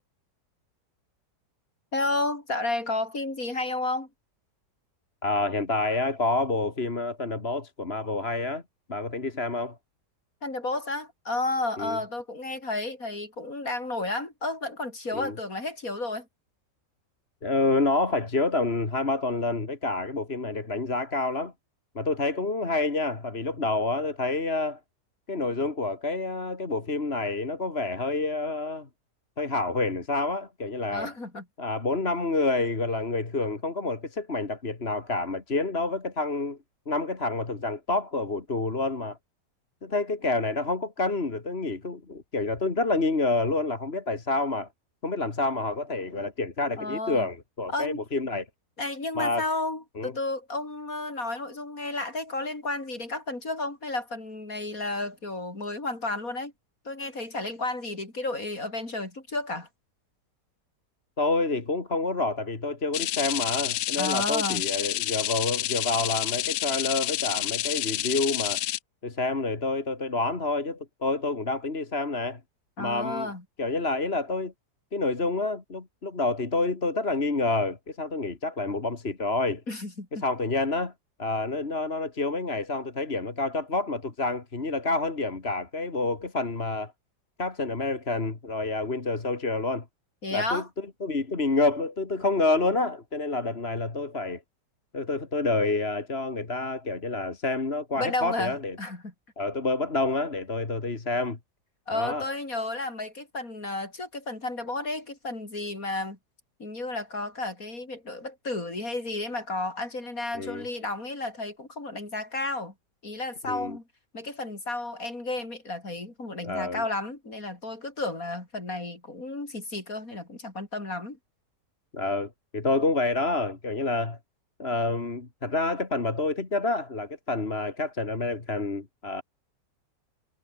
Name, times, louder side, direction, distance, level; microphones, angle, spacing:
voice 1, 1.9-4.1 10.4-16.3 30.9-31.4 46.8-47.3 47.7-48.0 48.8-56.5 56.8-59.7 64.0-64.7 72.8-73.4 79.7-80.2 90.2-90.7 97.9-99.1 101.9-106.2 106.6-112.7 113.0-113.8 114.1-121.2, left 2 dB, 50° left, 5.8 m, -32 dB
voice 2, 5.2-8.6 8.9-9.8 11.8-12.0 15.1-15.4 17.4-21.5 21.9-24.8 25.3-28.9 29.4-31.1 31.6-36.6 36.9-39.2 39.8-44.7 45.0-48.5 49.2-49.4 50.0-50.1 61.2-68.6 69.0-72.4 72.8-73.3 73.6-74.5 74.9-79.6 80.2-80.9 81.2-86.9 87.4-89.8 90.3-90.6 91.0-94.4 94.9-98.8 99.4-101.4 101.9-102.2 110.3-110.7 113.5-113.8 116.4-116.8 121.9-124.2 124.6-129.2, left 3 dB, 35° left, 2.5 m, -28 dB
sound 1, 62.9-68.8, left 13 dB, 70° left, 1.2 m, -29 dB
omnidirectional pair, 1.9 m